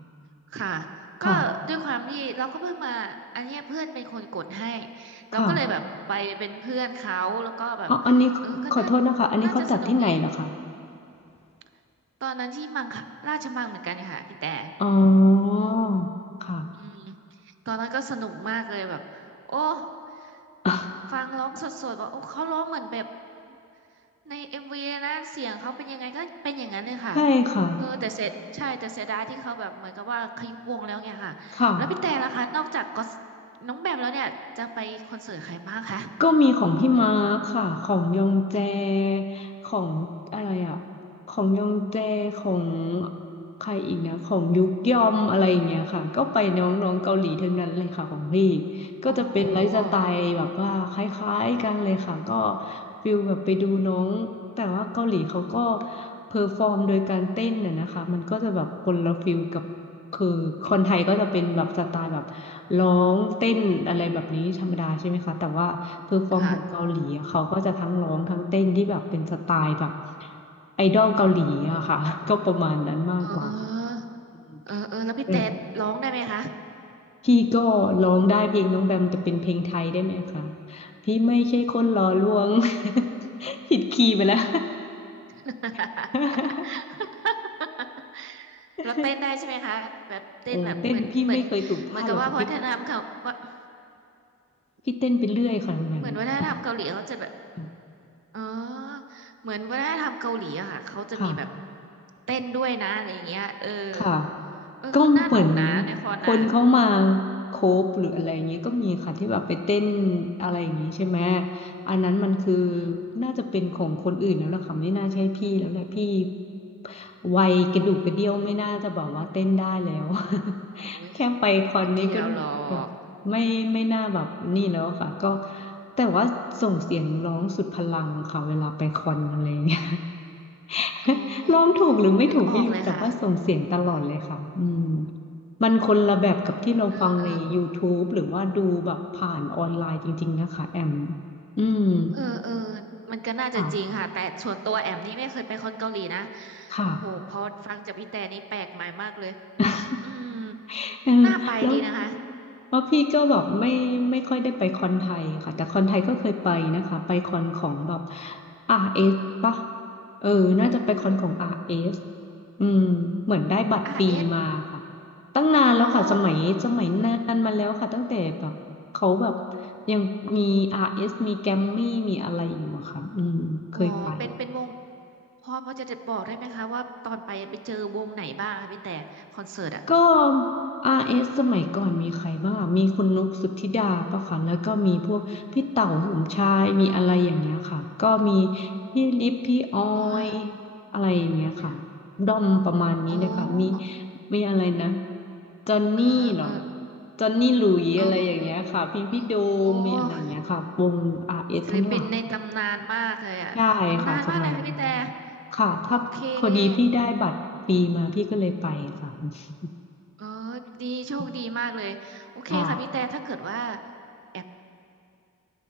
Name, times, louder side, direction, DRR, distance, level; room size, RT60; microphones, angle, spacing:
voice 1, 0.5-0.9 1.2-5.8 6.1-7.9 8.4-8.9 9.4-10.2 12.2-14.8 16.8-17.2 17.7-19.9 21.1-23.0 24.3-27.2 27.8-33.1 33.6-36.1 49.1-50.0 66.4-66.6 73.2-74.1 74.7-76.5 85.4-86.1 86.6-87.9 88.1-93.3 96.0-97.3 98.3-101.5 102.3-104.1 104.8-106.5 112.7-112.9 120.7-121.1 122.0-122.9 131.0-131.5 132.3-133.2 136.9-137.5 142.1-149.4 150.0-150.6 151.2-152.1 163.8-164.2 165.8-166.3 173.7-174.7 175.4-179.8 190.0-190.4 193.1-193.8 196.0-196.7 198.0-198.5 199.6-200.4 201.7-203.6 203.9-205.1 205.9-206.8 210.2-213.8 214.3-214.4, right 5 dB, 55° right, 11 dB, 0.5 m, -31 dB
voice 2, 7.9-8.3 8.7-10.5 14.8-16.1 16.4-16.7 20.6-20.9 27.1-27.8 31.5-31.8 36.2-40.1 40.3-40.8 41.3-43.1 43.6-54.3 54.6-59.6 60.1-69.9 70.8-73.5 74.5-74.6 75.3-75.4 77.2-83.1 83.4-84.7 86.1-86.7 88.8-89.1 90.5-92.2 94.9-96.2 97.6-97.7 101.1-101.4 103.9-104.3 104.9-105.8 106.3-107.2 107.5-116.3 116.8-122.4 122.7-122.8 123.2-125.7 126.0-130.0 130.7-135.1 135.6-141.1 141.6-142.1 143.6-143.7 146.7-147.0 149.6-150.0 150.7-151.8 152.7-158.4 158.7-159.6 160.2-162.0 162.6-164.8 165.3-168.5 168.9-169.3 169.9-174.2 179.9-180.5 180.8-190.6 190.9-191.8 192.2-194.0 194.3-195.0 195.7-196.6 197.2-202.0 203.5-204.9 205.5-206.0 206.4-207.3 207.7-209.5 211.2-211.3 212.5-212.8, left 3 dB, 30° left, 9 dB, 0.4 m, -23 dB
19.0 x 6.7 x 4.7 m, 2.5 s
head